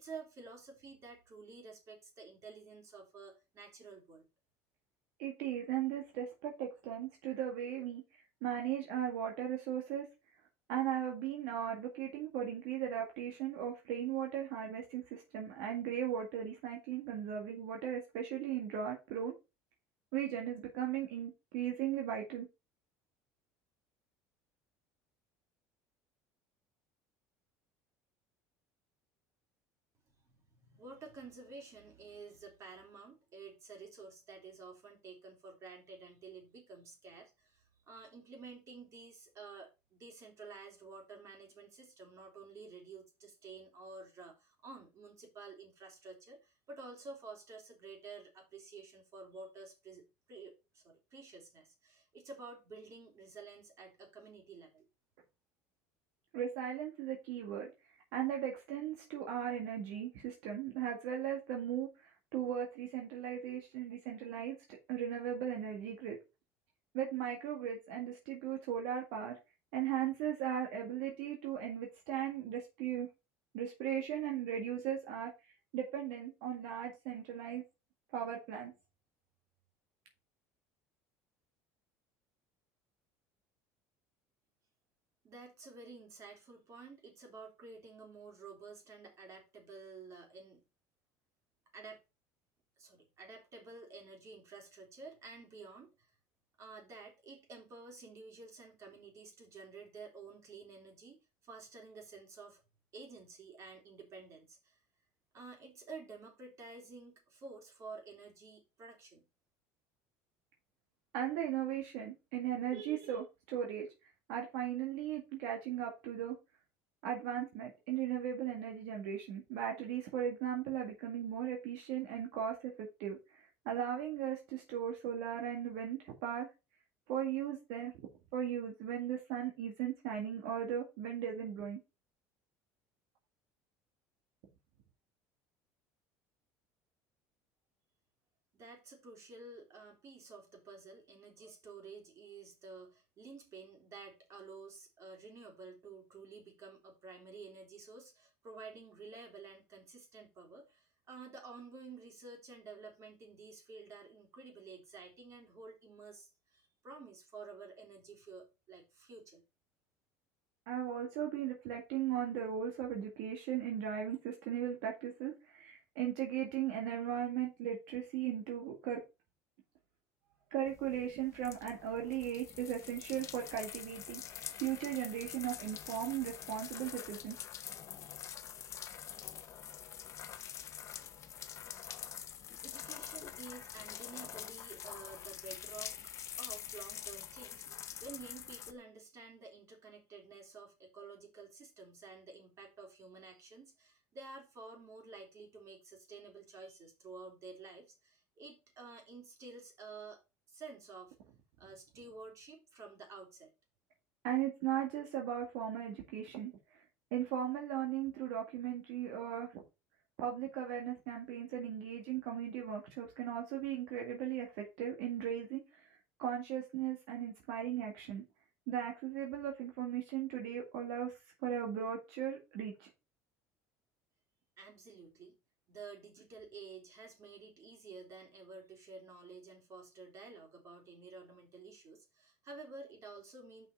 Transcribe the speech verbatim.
It's a philosophy that truly respects the intelligence of a natural world. It is, and this respect extends to the way we manage our water resources. And I have been uh, advocating for increased adaptation of rainwater harvesting system and grey water recycling. Conserving water, especially in drought-prone region, is becoming increasingly vital. Water conservation is paramount. It's a resource that is often taken for granted until it becomes scarce. Uh, implementing these uh, decentralized water management system not only reduces the strain or uh, on municipal infrastructure but also fosters a greater appreciation for water's pre- pre- sorry, preciousness. It's about building resilience at a community level. Resilience is a key word, and that extends to our energy system as well as the move towards decentralization, decentralized renewable energy grid. With microgrids and distribute solar power enhances our ability to withstand dispu- respiration and reduces our dependence on large centralized power plants. That's a very insightful point. It's about creating a more robust and adaptable uh, in adapt sorry adaptable energy infrastructure and beyond uh, that it empowers individuals and communities to generate their own clean energy, fostering a sense of agency and independence. Uh, it's a democratizing force for energy production. And the innovation in energy so storage are finally catching up to the advancement in renewable energy generation. Batteries, for example, are becoming more efficient and cost effective, allowing us to store solar and wind power for use there for use when the sun isn't shining or the wind isn't blowing. That's a crucial uh, piece of the puzzle. Energy storage is the linchpin that allows a renewable to truly become a primary energy source, providing reliable and consistent power. Uh, the ongoing research and development in these fields are incredibly exciting and hold immense promise for our energy fu- like future. I've also been reflecting on the roles of education in driving sustainable practices, integrating environment literacy into cur- curriculation from an early age is essential for cultivating future generation of informed, responsible citizens. Education is undeniably uh, the bedrock of long term change. When young people understand the interconnectedness of ecological systems and the impact of human actions, they are far more likely to make sustainable choices throughout their lives. It uh, instills a sense of uh, stewardship from the outset. And it's not just about formal education. Informal learning through documentary or public awareness campaigns and engaging community workshops can also be incredibly effective in raising consciousness and inspiring action. The accessible of information today allows for a broader reach. Absolutely. The digital age has made it easier than ever to share knowledge and foster dialogue about environmental issues. However, it also means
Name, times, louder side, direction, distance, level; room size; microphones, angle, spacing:
voice 1, 0.0-4.2 30.1-54.9 85.2-90.6 91.7-92.0 92.8-96.1 96.6-101.2 101.4-102.6 102.9-104.8 105.3-109.2 138.5-159.4 182.3-185.9 186.4-200.2 200.5-201.2 201.6-203.5 224.6-225.4 225.7-233.7, right 4 dB, 45° right, 3.7 m, -51 dB
voice 2, 5.2-10.1 10.7-19.3 20.1-22.5 56.3-57.7 58.1-66.2 66.9-69.4 69.7-73.1 73.5-75.3 75.7-77.6 78.1-78.7 111.1-113.9 114.3-116.3 117.0-126.5 127.1-127.9 128.3-131.8 160.7-169.0 170.5-174.2 174.6-177.4 204.2-206.5 207.1-209.6 210.2-215.6 216.2-218.2 218.7-221.1 221.4-222.9, right 10 dB, 80° right, 1.8 m, -37 dB
sound 1, 170.7-188.7, left 10 dB, 45° left, 0.9 m, -46 dB
6.0 x 5.6 x 5.5 m
supercardioid pair, 110°, 7 cm